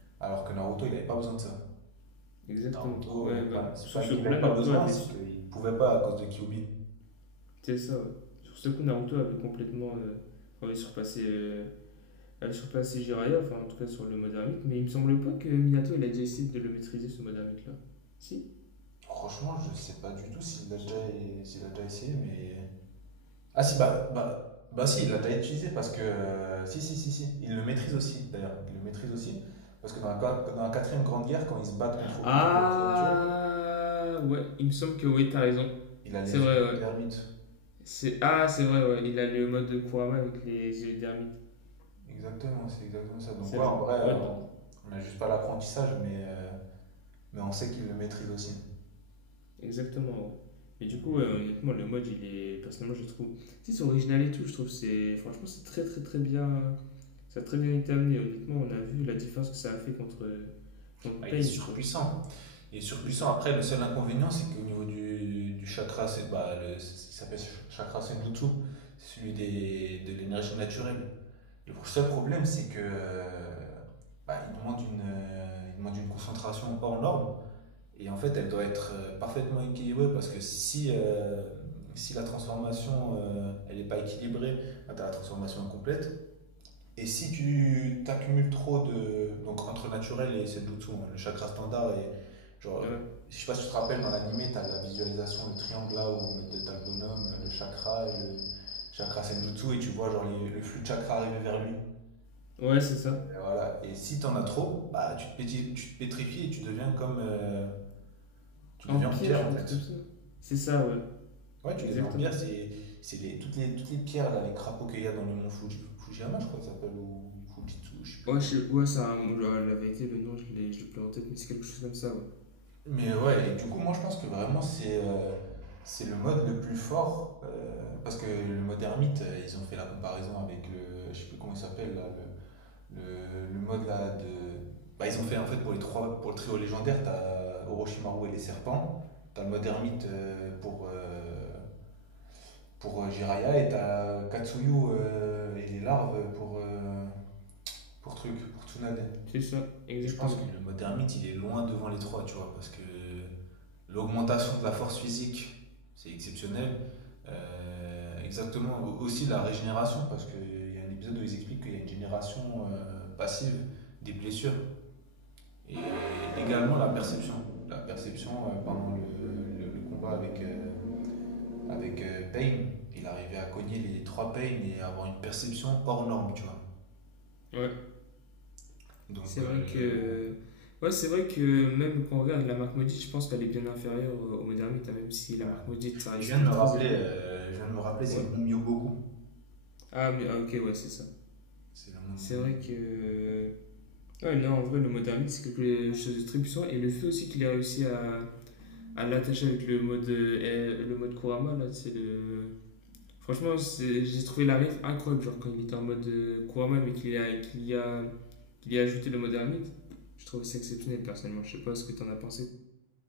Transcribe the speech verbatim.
Alors que Naruto, il n'avait pas besoin de ça. Exactement. Naruto, ouais, bah, c'est pas qu'il n'avait pas besoin, c'est qu'il ne pouvait pas à cause de Kyuubi. C'est ça, ouais. Sur ce coup, Naruto avait complètement euh, avait surpassé, euh, avait surpassé Jiraiya, enfin en tout cas sur le mode ermite, mais il me semble pas que Minato il a déjà essayé de le maîtriser ce mode ermite là. Si? Franchement, je sais pas du tout s'il l'a déjà, s'il a déjà essayé, mais. Ah si, bah, bah, bah si, il l'a déjà utilisé parce que. Euh, si, si, si, si. Il le maîtrise aussi, d'ailleurs. Il le maîtrise aussi. Parce que dans la, dans la quatrième grande guerre, quand ils se battent contre. Ah ouais, il me semble que oui, t'as raison. Il a les yeux d'ermite. C'est... Ah, c'est vrai, ouais. Il a le mode de Kurama avec les yeux d'ermite. Exactement, c'est exactement ça. Donc, ouais, en vrai, ouais. on n'a juste pas l'apprentissage, mais, euh, mais on sait qu'il le maîtrise aussi. Exactement, ouais. Et du coup, ouais, honnêtement, le mode, il est. Personnellement, je trouve. Tu sais, c'est original et tout, je trouve. C'est... Franchement, c'est très, très, très bien. Ça a très bien été amené. Honnêtement, on a vu la différence que ça a fait contre. contre ah, il est surpuissant. Il est surpuissant. Après, le seul inconvénient, c'est qu'au niveau du, du chakra, c'est, bah, le, c'est, ça s'appelle chakra senjutsu, c'est celui des, de l'énergie naturelle. Le seul problème, c'est que bah, il demande une, il demande une concentration hors norme. Et en fait, elle doit être parfaitement équilibrée parce que si, euh, si la transformation euh, elle n'est pas équilibrée, bah, tu as la transformation incomplète. Et si tu t'accumules trop de. Donc entre naturel et senjutsu, le chakra standard, et genre, ouais. je sais pas si tu te rappelles, dans l'animé, tu as la visualisation, le triangle là où tu as le bonhomme, le chakra et le chakra senjutsu, et tu vois genre les, le flux de chakra arriver vers lui. Ouais, c'est ça. Et, voilà. Et si tu en as trop, bah, tu, te pétri- tu te pétrifies et tu deviens comme. Euh, tu deviens en pierre, en fait. C'est ça, ouais. Ouais, tu deviens en pierre, c'est, c'est les, toutes, les, toutes les pierres, là, les crapauds qu'il y a dans le mont Fuji, Fujiyama, je crois que ça s'appelle, ou Fujitsu, je sais pas. Ouais, je, ouais ça, la vérité, le nom, je l'ai, je l'ai plus en tête, mais c'est quelque chose comme ça, ouais. Mais ouais, et du coup, moi, je pense que vraiment, c'est, euh, c'est le mode le plus fort, euh, parce que le mode ermite, ils ont fait la comparaison avec le, je sais plus comment il s'appelle, là, le, le, le mode, là, de... Bah, ils ont fait, en fait, pour les trois, pour le trio légendaire, t'as Orochimaru et les serpents, t'as le mode ermite euh, pour... Euh, pour Jiraiya, et t'as Katsuyu euh, et les larves pour, euh, pour truc, pour Tsunade. C'est ça, exactement. Je pense que le mode ermite, il est loin devant les trois, tu vois, parce que l'augmentation de la force physique, c'est exceptionnel. Euh, exactement, aussi la régénération, parce qu'il y a un épisode où ils expliquent qu'il y a une génération euh, passive des blessures. Et également la perception. La perception euh, pendant le, le, le combat avec... Euh, avec euh, Pain, il arrivait à cogner les trois Pain et avoir une perception hors norme, tu vois. Ouais. Donc, c'est euh, vrai que ouais, c'est vrai que même quand on regarde la marque maudite, je pense qu'elle est bien inférieure au mode ermite, même si la marque maudite ça arrive. Je viens de me rappeler, euh, je viens de me rappeler, ouais. C'est le Myoboku. Ah mais ah, ok, ouais, c'est ça. C'est, c'est vrai que ouais, non, en vrai le mode ermite c'est quelque chose de très puissant, et le fait aussi qu'il ait réussi à à l'attacher avec le mode euh, le mode Kurama là, c'est le franchement c'est... j'ai trouvé la ref incroyable, genre quand il était en mode Kurama mais qu'il a qu'il y a qu'il y a ajouté le mode ermite, je trouve ça exceptionnel personnellement. Je sais pas ce que t'en as pensé.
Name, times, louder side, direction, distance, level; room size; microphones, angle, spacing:
voice 1, 0.2-1.6 2.7-6.7 19.0-22.7 23.5-24.4 24.7-33.2 36.1-37.3 42.0-44.4 44.8-46.6 47.3-48.6 50.9-51.2 61.0-71.1 71.7-73.9 74.3-77.4 77.9-86.2 87.0-93.0 93.3-101.8 103.1-107.8 108.8-109.8 111.6-118.4 122.9-134.7 135.0-139.0 139.4-141.7 142.3-147.2 147.7-149.2 150.0-153.3 153.9-155.5 156.0-164.7 165.6-171.2 171.7-176.6 179.1-180.2 185.4-185.6 185.9-189.0 191.8-192.5 198.7-199.1, right 4 dB, 75° right, 3.2 m, -33 dB
voice 2, 2.5-5.0 7.6-8.1 8.4-10.2 10.6-11.7 12.4-17.8 18.2-18.5 20.8-20.9 32.0-35.8 36.3-36.8 37.9-41.3 43.4-43.8 44.0-44.2 49.6-50.4 50.8-56.8 57.4-60.5 61.0-61.9 63.0-63.3 92.8-93.0 102.6-103.2 108.9-110.0 110.4-111.1 111.8-112.3 117.6-117.7 118.3-122.3 149.3-150.4 177.5-177.8 179.3-187.0 188.1-188.3 189.9-191.1 192.2-193.6 194.2-202.6 203.2-208.1 208.6-209.7 210.2-212.5, left 5 dB, 80° left, 2.7 m, -31 dB
sound 1, 93.8-99.5, left 6 dB, 45° left, 2.3 m, -40 dB
sound 2, 165.7-172.0, equal, 45° right, 2.8 m, -38 dB
12.5 x 7.1 x 2.6 m
omnidirectional pair, 5.3 m